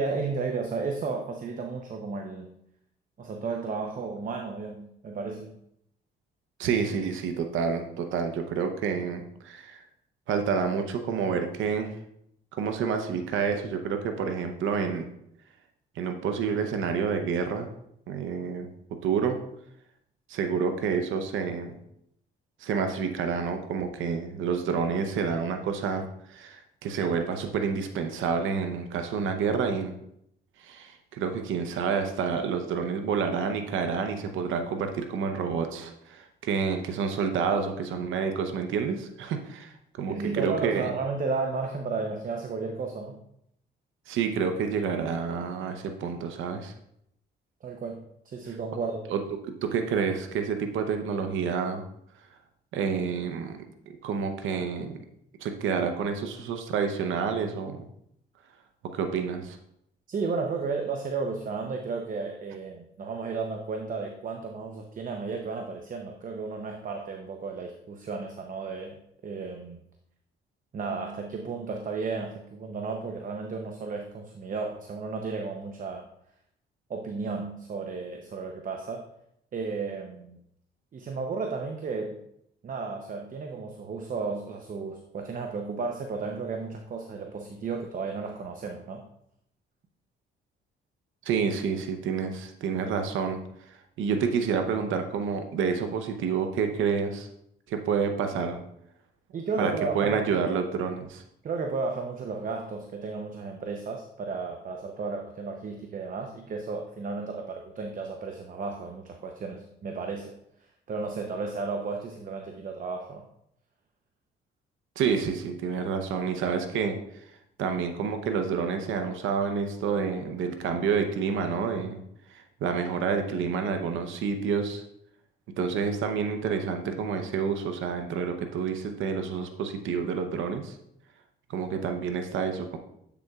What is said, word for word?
Es increíble, o sea, eso facilita mucho como el, o sea, todo el trabajo humano, bien, me parece. Sí, sí, sí, total, total. Yo creo que faltará mucho como ver que, cómo se masifica eso. Yo creo que, por ejemplo, en, en un posible escenario de guerra eh, futuro, seguro que eso se, se masificará, ¿no? Como que los drones serán una cosa que se vuelva súper indispensable en caso de una guerra y creo que quién sabe, hasta los drones volarán y caerán y se podrán convertir como en robots que, que son soldados o que son médicos, ¿me entiendes? Como que Sí, creo total, o sea, que realmente da el margen para imaginarse cualquier cosa, ¿no? sí, creo que llegará a ese punto, ¿sabes? Tal cual. Sí, sí, ¿O, concuerdo. o tú, tú qué crees que ese tipo de tecnología eh, como que se quedará con esos usos tradicionales o, o qué opinas? Sí, bueno, creo que va a seguir evolucionando y creo que eh, nos vamos a ir dando cuenta de cuántos más usos tiene a medida que van apareciendo. Creo que uno no es parte un poco de la discusión esa, ¿no? De eh, nada, hasta qué punto está bien, hasta qué punto no, porque realmente uno solo es consumidor. O sea, uno no tiene como mucha opinión sobre, sobre lo que pasa. Eh, y se me ocurre también que, nada, o sea, tiene como sus usos, o sea, sus cuestiones a preocuparse, pero también creo que hay muchas cosas de lo positivo que todavía no las conocemos, ¿no? Sí, sí, sí, tienes, tienes razón. Y yo te quisiera preguntar como de eso positivo, ¿qué crees que puede pasar Y creo que para que puede puedan bajar ayudar los drones? Creo que puede bajar mucho los gastos que tengan muchas empresas para, para hacer toda la cuestión logística y demás, y que eso finalmente repercute en que haya precios más bajos en muchas cuestiones, me parece. Pero no sé, tal vez sea lo opuesto y simplemente quita trabajo, Sí, sí, sí, tienes razón. Y sabes que también como que los drones se han usado en esto de, del cambio de clima, ¿no? De la mejora del clima en algunos sitios. Entonces es también interesante como ese uso, o sea, dentro de lo que tú dices de los usos positivos de los drones, como que también está eso.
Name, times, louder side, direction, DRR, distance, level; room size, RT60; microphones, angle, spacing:
voice 1, 0.0-2.5 3.2-5.6 40.1-43.2 47.6-49.1 60.1-69.8 70.7-76.1 76.9-79.0 79.5-80.4 80.9-82.2 82.6-89.0 99.3-100.2 101.4-110.3 110.9-113.2, right 4 dB, 45° right, 3 dB, 0.7 m, -33 dB
voice 2, 6.6-9.8 10.3-11.9 12.5-15.1 16.0-17.7 18.1-18.7 19.0-19.4 20.3-21.7 22.6-29.9 30.6-40.9 44.1-46.7 49.1-49.2 49.6-51.8 52.7-53.6 54.0-55.0 55.4-57.8 58.9-59.6 91.2-93.4 93.7-97.3 97.7-98.6 99.6-101.2 115.0-117.0 117.6-122.0 122.3-124.8 125.6-130.8 131.5-132.8, right 6 dB, 80° right, 6 dB, 0.7 m, -29 dB
7.7 x 6.8 x 2.4 m, 0.75 s
cardioid pair, 90°, 20 cm